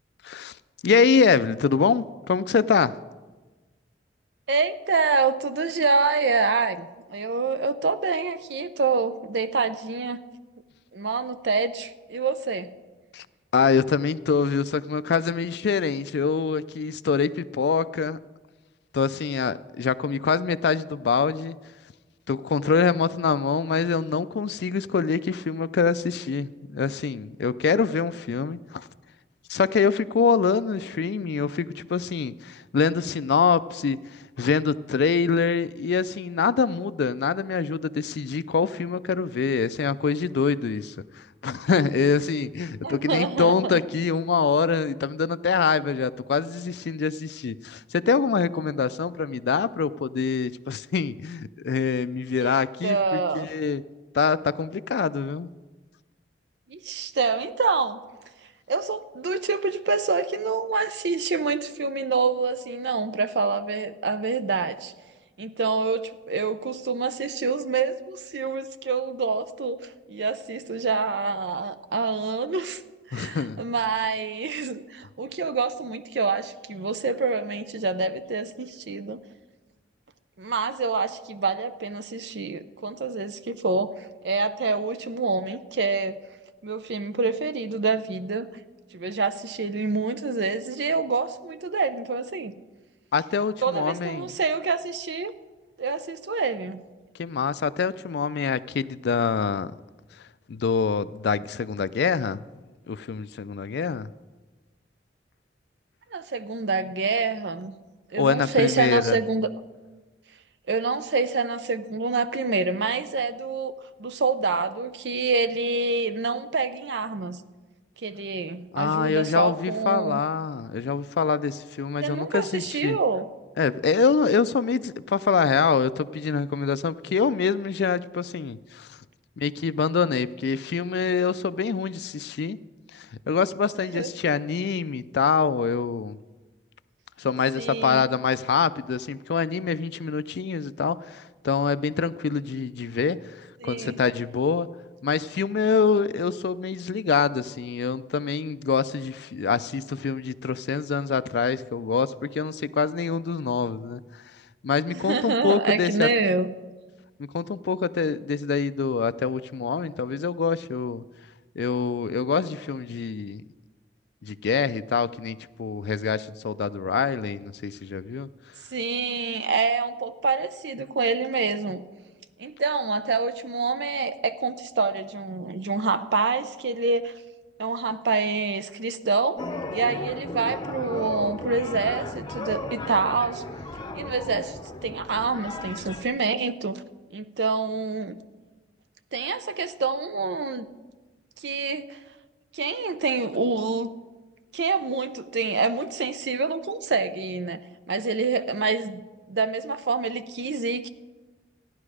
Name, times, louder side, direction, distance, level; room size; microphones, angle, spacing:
voice 1, 0.8-3.0 13.1-13.3 13.5-18.2 18.9-21.6 22.3-28.9 29.5-40.9 41.4-53.8 54.1-55.5 73.1-73.6 93.1-94.3 97.2-99.7 100.5-102.4 102.9-104.1 108.2-109.2 118.7-123.0 123.6-128.9 129.4-132.6 132.9-136.2 137.2-143.2 143.6-144.7 145.0-154.0 154.6-156.1 157.3-161.0 161.6-163.4 164.2-168.3, left 5 dB, 65° left, 0.4 m, -25 dB
voice 2, 4.5-10.2 10.9-12.7 42.8-43.8 52.4-53.5 56.7-58.0 58.7-64.9 65.4-72.8 73.1-79.2 80.4-86.2 86.6-88.5 88.9-92.5 93.6-95.3 95.8-96.8 106.1-107.7 108.1-109.5 110.7-113.7 114.0-117.4 118.0-120.2 122.0-123.3 133.9-134.1 137.6-138.0 143.6-144.0 154.9-156.5 168.7-171.8 172.4-177.1 177.6-179.4 179.7-183.4 183.9-186.8 187.1-188.2 189.1-190.7 191.4-192.0 192.5-193.9 194.5-197.6 197.9-199.0 199.3-200.9, right 4 dB, 70° right, 0.6 m, -26 dB
sound 1, 179.4-186.0, left 2 dB, 25° left, 0.7 m, -35 dB
15.0 x 10.5 x 4.9 m
head